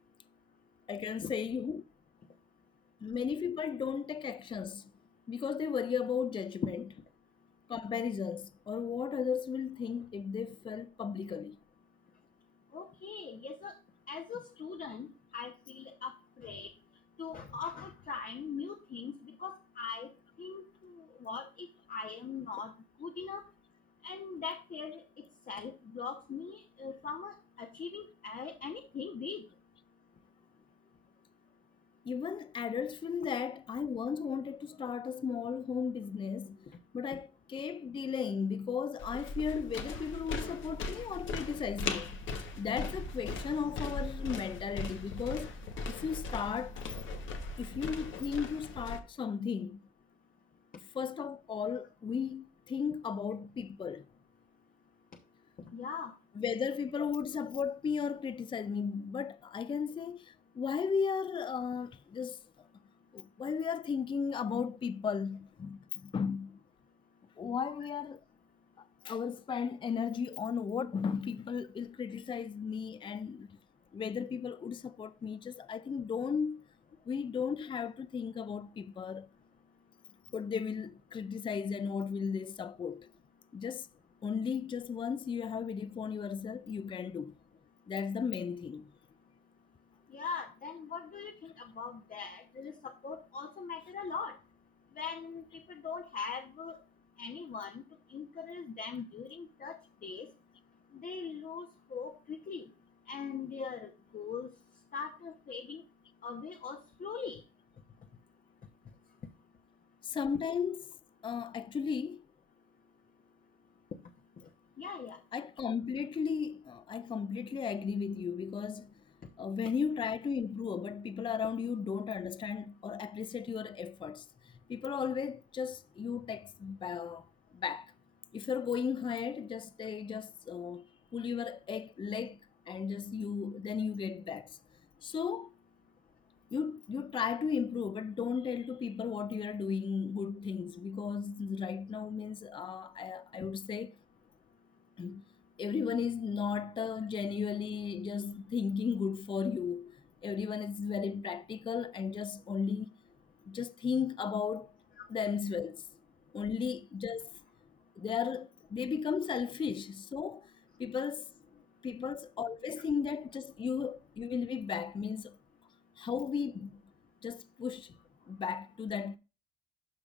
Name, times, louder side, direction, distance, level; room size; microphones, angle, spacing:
voice 1, 0.9-1.8 3.0-4.9 5.3-7.0 7.7-11.6 14.3-14.4 32.0-36.7 36.9-42.1 42.6-45.5 45.9-46.8 47.6-49.8 50.9-54.1 56.3-62.4 63.1-66.6 67.4-68.2 68.8-73.5 73.9-76.7 77.1-79.3 80.3-83.1 83.5-83.9 84.2-87.3 87.9-88.9 110.0-110.9 111.2-112.3 115.3-118.9 119.4-127.2 127.5-127.9 128.3-132.4 132.7-134.6 135.0-135.5 136.5-143.9 145.0-145.2 145.6-152.9 153.5-154.7 155.1-155.9 156.3-157.3 158.0-160.5 160.8-161.3 161.8-165.4 166.0-166.8 167.2-167.9 168.3-169.2, left 6 dB, 25° left, 0.4 m, -35 dB
voice 2, 12.7-13.8 14.1-16.7 17.2-20.1 20.4-20.9 21.2-22.7 23.0-23.4 24.0-29.4 55.7-56.1 57.0-57.1 67.5-67.7 90.1-94.4 95.0-95.4 95.7-96.8 97.2-97.8 98.1-100.3 100.9-102.7 103.1-104.5 104.9-105.8 106.2-107.4 114.8-115.2, left 6 dB, 45° left, 0.9 m, -41 dB
sound 1, 39.0-49.0, left 3 dB, 75° left, 1.1 m, -39 dB
12.5 x 4.9 x 2.4 m
cardioid pair, 90°, 20 cm